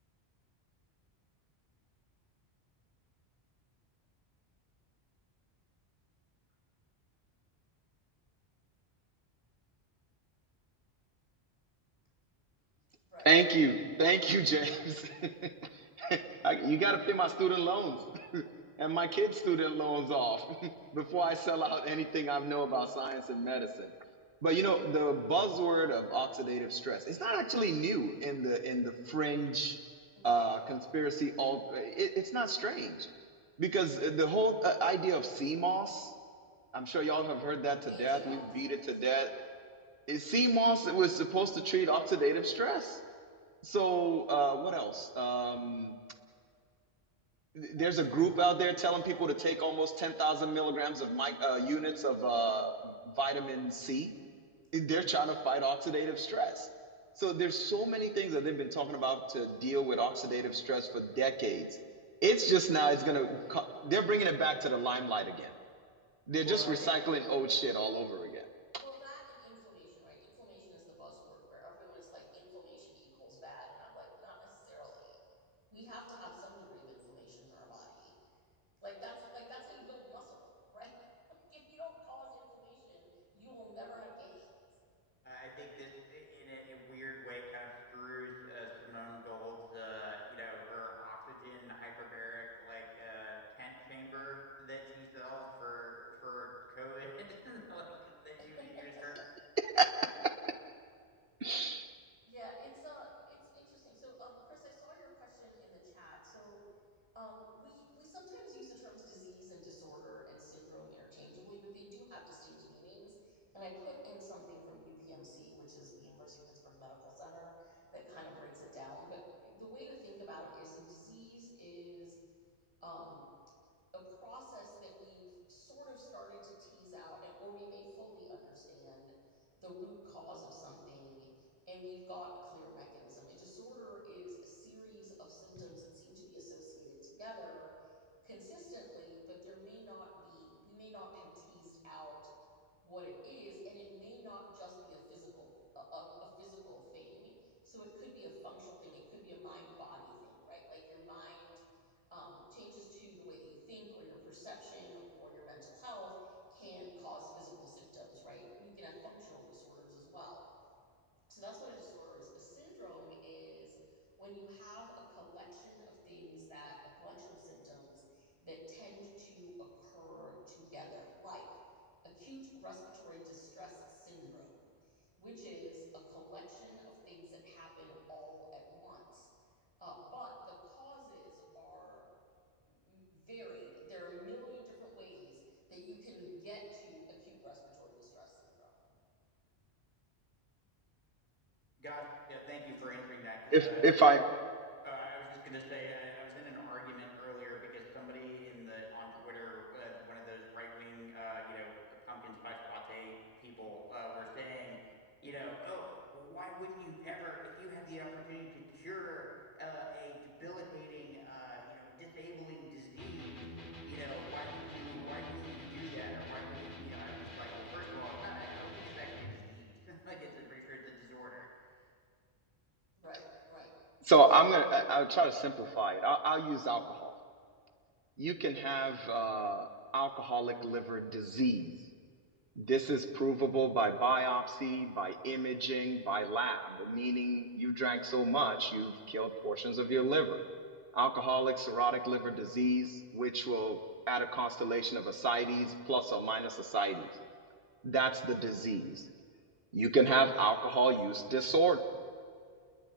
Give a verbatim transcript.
Thank you. Thank you, James. I, you got to pay my student loans and my kids' student loans off before I sell out anything I know about science and medicine. But you know, the buzzword of oxidative stress, it's not actually new in the in the fringe uh, conspiracy. All it, it's not strange because the whole uh, idea of C MOS, I'm sure y'all have heard that to death. We've beat it to death. Is C MOS was supposed to treat oxidative stress. So uh, what else? Um, there's a group out there telling people to take almost ten thousand milligrams of mic- uh, units of uh, vitamin C. They're trying to fight oxidative stress. So there's so many things that they've been talking about to deal with oxidative stress for decades. It's just now it's gonna co- they're bringing it back to the limelight again. They're just recycling old shit all over again. Well, that and inflammation, right? Inflammation is the buzzword where everyone is like inflammation equals bad, and I'm like, not necessarily. We have to have some degree of inflammation in our body. Like that's like that's how you build muscle, right? Like if you don't cause inflammation, you will never have gains. I think this, in a, in a weird way, kind of screws uh, Simone Gold's, uh, you know, her oxygen hyperbaric like uh, tent chamber that she sells for for COVID. Like, that you, you start. Yeah, it's uh, it's interesting. So, um, Chris, I saw your question in the chat. So, um, we we sometimes use the terms disease and disorder and syndrome interchangeably, but they do have distinct meanings. And I put in something from U P M C, which is the University of Pittsburgh Medical Center, that kind of breaks it down. But the way to think about it is a disease is um, a process that we've sort of started to tease out, and or we may fully understand the root cause of something, and we've got a clear mechanism. A disorder is a series of symptoms that seem to be associated together consistently, but there may not be, we may not have teased out what it is, and it may not just be a physical a, a, a physical thing. So it could be a functional thing, it could be a mind body thing, right? Like your mind um, changes to the way that you think, or your perception, or your mental health can cause physical symptoms, right? You can have functional disorders as well. So that's what a disorder is. A syndrome is when you have a collection of things, that a collection of symptoms that tend to occur together, like acute respiratory distress syndrome, which is a collection of things that happen all at once. Uh, but the causes are varied. There are a million different ways that you can get to acute respiratory distress syndrome. God, yeah, thank you for answering that. If uh, if I, uh, I was just gonna say I, I was in an argument earlier because somebody in the on Twitter, uh, one of those right wing, uh, you know, pumpkin spice latte people uh, were saying, you know, oh, well, why wouldn't you ever, if you had the opportunity to cure uh, a debilitating, uh, you know, disabling disease, you know, why would you, why would you do that, or why would you, you know? I was like, well, first of all, it's not, I don't think it's actually a disease. Like, it's a pretty sure it's a disorder. Right, right. So I'm gonna I- I'll try to simplify it. I'll, I'll use alcohol. You can have uh, alcoholic liver disease. This is provable by biopsy, by imaging, by lab, meaning you drank so much you've killed portions of your liver. Alcoholic cirrhotic liver disease, which will add a constellation of ascites plus or minus ascites. That's the disease. You can have alcohol use disorder.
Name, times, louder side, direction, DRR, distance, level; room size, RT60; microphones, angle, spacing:
voice 1, 13.2-17.9 18.3-18.4 18.8-23.9 24.4-29.8 30.2-33.1 33.6-36.1 36.7-39.3 40.1-43.0 43.6-46.0 47.5-54.1 54.7-56.7 57.2-61.7 62.2-65.5 66.3-68.4 99.7-100.3 101.4-101.9 193.5-194.2 224.1-227.1 228.2-229.7 229.9-231.7 232.6-240.4 240.9-243.8 244.1-247.1 247.8-249.1 249.7-251.8, right 3 dB, 60° right, 7 dB, 1.7 m, -31 dB
voice 2, 30.2-30.5 37.9-39.4 47.7-49.3 62.2-63.5 66.6-66.7 68.7-75.2 75.7-78.1 78.8-80.9 81.3-83.1 83.3-84.5 98.4-99.3 102.2-106.6 107.1-122.1 122.8-123.2 123.9-138.0 138.2-142.3 142.8-145.5 145.7-151.6 152.1-160.4 161.3-171.5 172.0-179.3 179.8-182.1 182.7-188.7 223.0-223.7 249.3-249.4, equal, 25° right, -3 dB, 8.1 m, -52 dB
voice 3, 66.4-66.9 85.2-99.1 191.8-193.8 194.8-204.9 205.2-205.9 206.1-209.3 209.6-213.5 213.8-221.5, equal, 10° left, -2 dB, 6.4 m, -47 dB
Electric guitar, 212.9-219.4, left 1 dB, 50° left, 3.9 m, -48 dB
28.0 x 21.5 x 9.4 m, 2.1 s
omnidirectional pair, 1.1 m